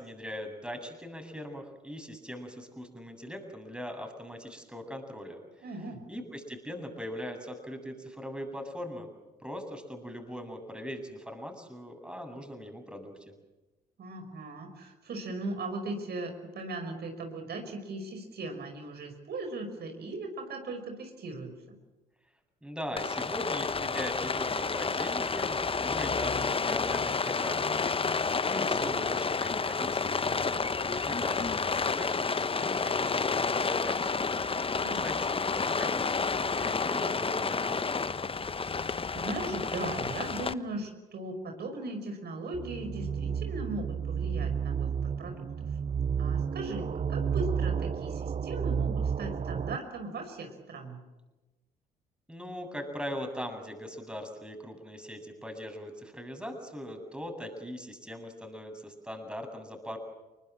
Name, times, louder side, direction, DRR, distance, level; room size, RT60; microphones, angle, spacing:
voice 1, 0.0-5.7 6.1-9.1 9.4-13.1 22.6-27.7 28.1-34.3 35.0-37.9 52.3-60.0, equal, 5° right, 5 dB, 7.9 m, -40 dB
voice 2, 5.6-6.0 14.0-21.8 28.5-29.0 34.8-35.1 39.1-45.7 46.2-51.0, right 2 dB, 50° right, 5 dB, 5.6 m, -38 dB
Rain, 23.0-40.5, left 4 dB, 25° left, 1.2 m, -30 dB
sound 1, 42.5-49.8, right 7 dB, 30° right, 0.8 m, -31 dB
29.0 x 22.5 x 7.6 m, 1.1 s
figure-of-eight pair, 45°, 21 cm